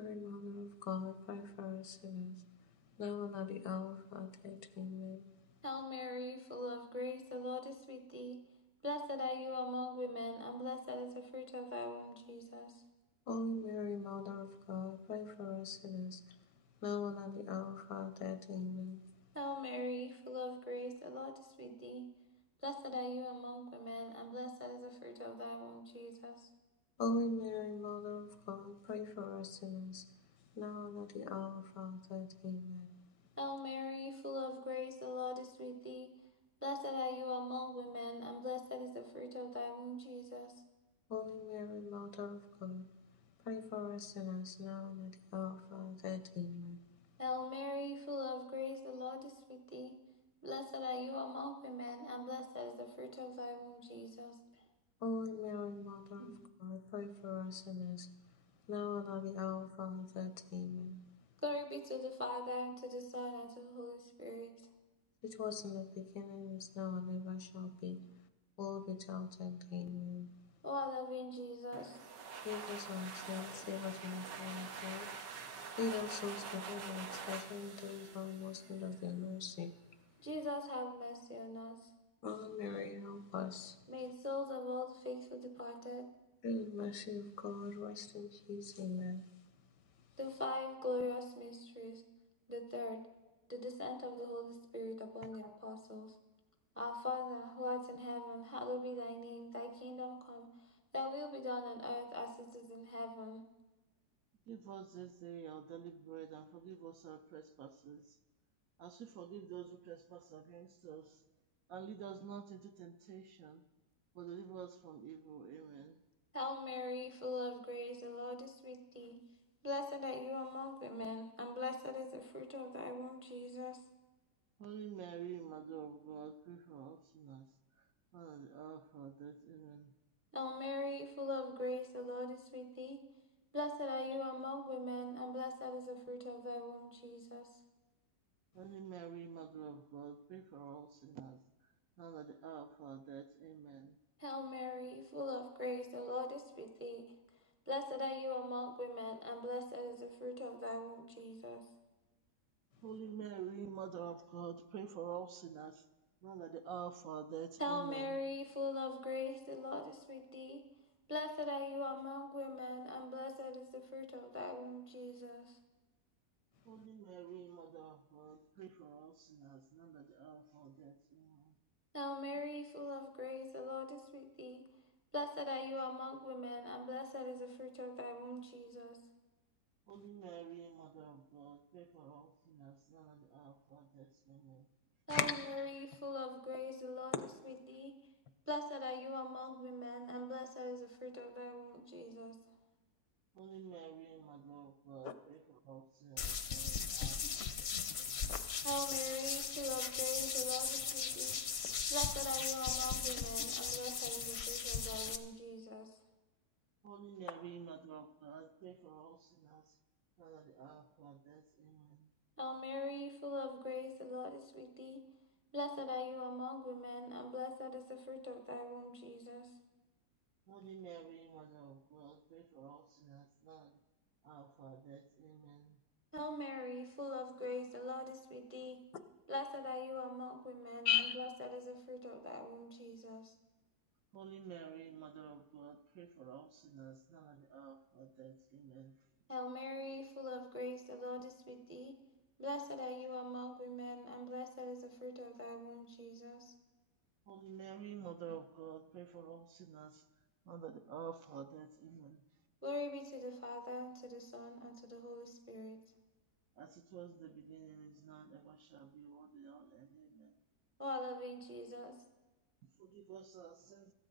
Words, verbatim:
Holy Mother of God, pray for us sinners, now and at the hour of our death. Amen. Hail Mary, full of grace, the Lord is with thee. Blessed are you among women, and blessed is the fruit of thy womb, Jesus. Holy Mary, Mother of God, pray for us sinners, now and at the hour of our death. Amen. Hail Mary, full of grace, the Lord is with thee. Blessed are you among women, and blessed is the fruit of thy womb, Jesus. Holy Mary, Mother of God, pray for us sinners, now and at the hour of our death. Amen. Hail Mary, full of grace, the Lord is with thee. Blessed are you among women, and blessed is the fruit of thy womb, Jesus. Holy Mary, Mother of God, pray for us sinners, now and at the hour of our death. Amen. Hail Mary, full of grace, the Lord is with thee. Blessed are you among women, and blessed is the fruit of thy womb, Jesus. Holy Mary, Mother of God, pray for us sinners, now and at the hour of our death. Amen. Glory be to the Father, and to the Son, and to the Holy Spirit. It was in the beginning, is now, and ever shall be, world without end. Amen. O our loving Jesus, forgive us our sins, save us from the fire of hell. Lead our souls to heaven, especially those who are most in need of thy mercy. Jesus, have mercy on us. Mother Mary, help us. May the souls of all the faithful departed, through the mercy of God, rest in peace. Amen. The five glorious mysteries. The third, the descent of the Holy Spirit upon the apostles. Our Father, who art in heaven, hallowed be thy name. Thy kingdom come, thy will be done on earth as it is in heaven. Give us this day our daily bread, and forgive us our trespasses, as we forgive those who trespass against us. And lead us not into temptation, but deliver us from evil. Amen. Hail Mary, full of grace, the Lord is with thee. Blessed are you among women, and blessed is the fruit of thy womb, Jesus. Holy Mary, Mother of God, pray for us sinners, now and at the hour of our death. Amen. Hail Mary, full of grace, the Lord is with thee. Blessed are you among women, and blessed is the fruit of thy womb, Jesus. Holy Mary, Mother of God, pray for all sinners, now at the hour of our death. Amen. Hail Mary, full of grace, the Lord is with thee. Blessed are you among women, and blessed is the fruit of thy womb, Jesus. Holy Mary, Mother of God, pray for all sinners, now at the hour of our death. Hail Amen. Mary, full of grace, the Lord is with thee. Blessed are you among women, and blessed is the fruit of thy womb, Jesus. Holy Mary, Mother of God, pray for all sinners, now at the hour of our death. Amen. Hail Mary, full of grace, the Lord is with thee. Blessed are you among women, and blessed is the fruit of thy womb, Jesus. Holy Mary, Mother of God, pray for all sinners, now at the hour of our death. Amen. Hail Mary, full of grace, the Lord is with thee. Blessed are you among women, and blessed is the fruit of thy womb, Jesus. Holy Mary, Mother of God, pray for all sinners, now at the hour of our death. Hail Mary, full of grace, the Lord is with thee. Blessed are you among women, and blessed is the fruit of thy womb, Jesus. Holy Mary, Mother of God, pray for all sinners, now at the hour of our death. Amen. Hail Mary, full of grace, the Lord is with thee. Blessed are you among women, and blessed is the fruit of thy womb, Jesus. Holy Mary, Mother of God, pray for all sinners, now at the hour of our death. Amen. Hail Mary, full of grace, the Lord is with thee. Blessed are you among women, and blessed is the fruit of thy womb, Jesus. Holy Mary, Mother of God, pray for all sinners, now at the hour of our death. Amen. Hail Mary, full of grace, the Lord is with thee. Blessed are you among women, and blessed is the fruit of thy womb, Jesus. Holy Mary, Mother of God, pray for all sinners, now at the hour of our death. Amen. Glory be to the Father, and to the Son, and to the Holy Spirit. As it was in the beginning, is now, and ever shall be, world without end. Amen. O our loving Jesus, forgive us our sins,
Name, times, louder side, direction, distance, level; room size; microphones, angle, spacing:
voice 1, 0.0-2.4 3.0-5.3 13.3-16.4 16.8-19.0 27.0-30.1 30.4-32.9 41.1-42.8 43.4-46.8 55.0-58.1 58.7-61.0 65.2-68.0 68.6-70.3 72.4-75.3 75.8-79.7 82.2-83.8 86.4-89.3 185.1-185.5 195.0-195.1 198.3-198.4 230.8-231.2, left 5 dB, 80° left, 1.4 m, -41 dB
voice 2, 5.6-8.4 8.8-12.8 19.3-22.1 22.6-26.5 33.4-36.1 36.6-40.6 47.2-50.0 50.4-54.6 56.2-56.3 61.4-64.6 70.6-72.0 80.2-81.9 83.9-86.1 90.2-92.0 92.5-93.0 93.5-96.1 96.8-103.4 116.3-119.2 119.6-123.8 130.3-133.0 133.5-137.5 144.2-147.1 147.7-151.6 157.6-160.6 161.1-165.6 171.9-174.6 175.1-179.0 185.1-187.1 187.5-187.9 188.5-192.4 198.6-201.4 201.9-206.0 212.4-215.0 215.5-219.5 226.1-228.8 229.3-230.9 231.2-233.3 239.3-241.9 242.4-246.5 252.6-255.8 260.8-261.9, left 2 dB, 15° right, 0.4 m, -42 dB
sound 1, 71.7-79.2, right 5 dB, 85° right, 1.6 m, -47 dB
voice 3, 104.5-108.0 108.8-111.2 111.7-113.6 114.1-116.0 124.6-127.4 128.1-129.9 138.5-141.4 142.0-144.0 152.8-155.8 156.2-158.2 166.7-171.5 179.9-184.7 193.4-197.5 198.0-198.2 206.8-209.6 210.2-212.1 220.5-223.7 224.2-225.8 234.1-238.9 247.3-250.0 250.5-252.2 256.6-260.3 262.8-263.9, right 8 dB, 65° right, 0.9 m, -50 dB
sound 2, 196.2-205.2, left 7 dB, 55° left, 0.8 m, -38 dB
17.0 x 13.5 x 3.9 m
omnidirectional pair, 1.8 m